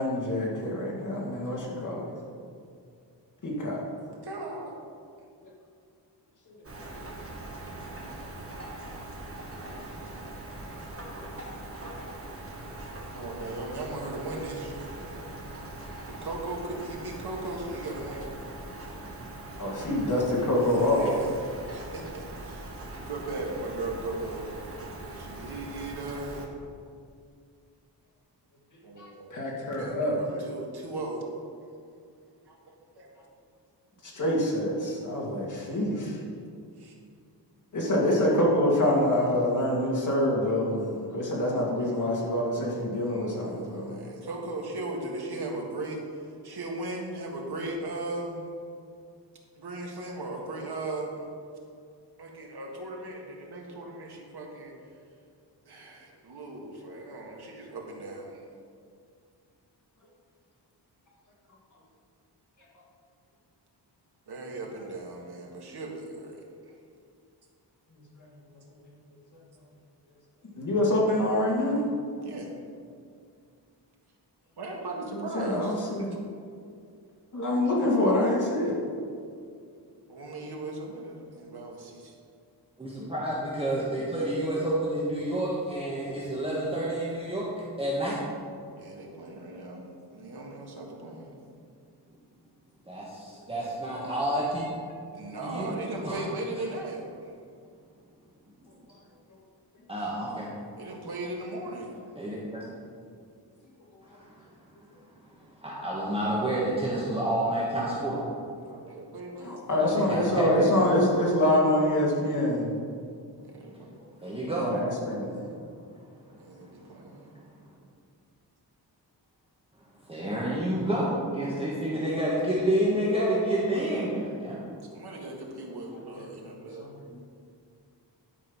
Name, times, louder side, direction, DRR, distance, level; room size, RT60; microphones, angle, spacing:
voice 1, 0.0-2.1 3.4-3.8 6.5-6.6 7.0-7.1 9.4-9.7 15.1-15.3 19.6-21.2 29.0-30.2 34.0-36.2 37.7-44.0 68.2-68.3 70.6-71.8 75.1-76.1 77.3-78.8 109.4-112.7 114.6-115.4 125.9-126.0 126.8-127.2, left 1 dB, 45° left, -4 dB, 2.3 m, -26 dB
voice 2, 4.2-4.7 13.1-15.4 16.1-18.5 20.6-21.4 21.7-24.5 25.0-26.4 28.8-31.2 32.5-33.1 35.1-36.1 36.8-36.9 42.9-46.0 46.4-48.5 49.6-51.3 52.2-54.7 55.6-58.5 64.3-66.7 72.2-72.5 74.6-76.2 80.1-82.1 88.7-91.3 95.1-97.3 100.8-102.0 108.6-109.5 113.4-113.9 116.4-117.3 124.8-126.9, right 2 dB, 65° right, -1 dB, 1.8 m, -38 dB
Rain, 6.6-26.5, right 2 dB, 35° right, 1.3 m, -41 dB
voice 3, 82.8-87.5 87.8-88.2 90.2-90.3 92.9-94.7 95.4-95.7 96.0-96.2 99.9-100.5 102.1-102.6 104.0-104.4 105.6-108.2 109.8-110.7 114.2-114.7 115.6-115.8 120.1-124.7, right 1 dB, 15° right, -7 dB, 1.4 m, -29 dB
11.0 x 5.5 x 5.5 m, 2.3 s
wide cardioid pair, 155°, 42 cm